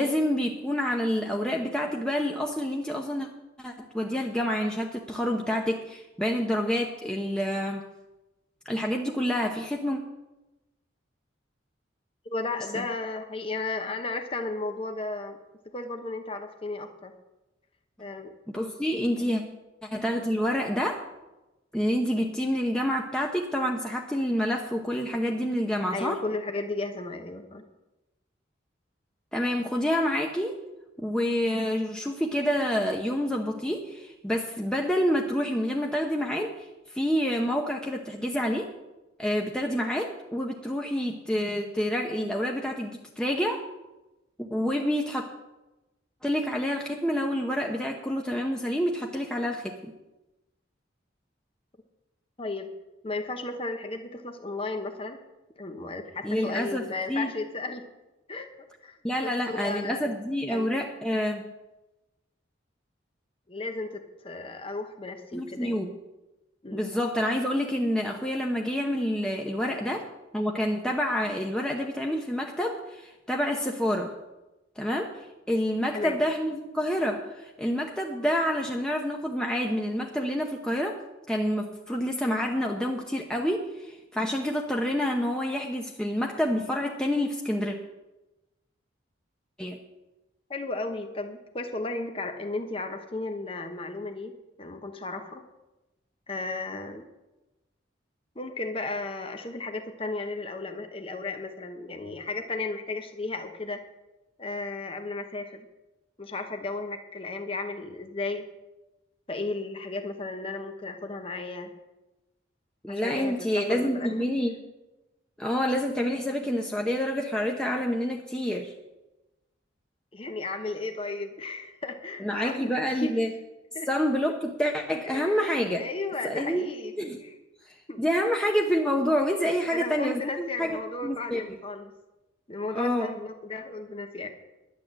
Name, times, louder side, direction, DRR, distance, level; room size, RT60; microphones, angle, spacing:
voice 1, 0.0-3.3 3.6-7.8 8.7-10.0 12.7-12.8 18.5-19.4 19.9-21.0 21.7-26.2 29.3-30.6 31.0-38.7 39.2-43.6 44.4-45.3 46.2-49.9 56.2-57.3 59.0-61.5 65.3-65.9 66.7-70.1 70.3-74.1 74.8-81.0 81.3-87.8 89.6-89.8 112.8-114.5 115.4-118.7 122.2-123.3 123.9-125.8 126.2-126.7 127.0-127.2 127.6-130.8 131.0-131.4 132.7-133.1, equal, 5° left, 0 dB, 0.8 m, -28 dB
voice 2, 12.2-15.4 15.7-17.1 18.0-18.3 25.9-27.6 52.4-52.7 53.0-55.2 55.6-57.8 58.3-58.5 58.8-60.0 60.5-60.7 63.5-65.8 66.6-66.9 75.9-76.2 90.5-95.4 96.3-97.1 98.3-103.8 104.4-105.7 106.2-108.4 109.3-111.7 112.9-114.3 120.1-123.2 123.7-123.9 125.0-125.4 125.8-127.3 127.9-128.3 129.7-131.9 132.5-134.3, left 3 dB, 30° left, 6 dB, 1.0 m, -34 dB
10.5 x 10.5 x 7.5 m, 1.0 s
head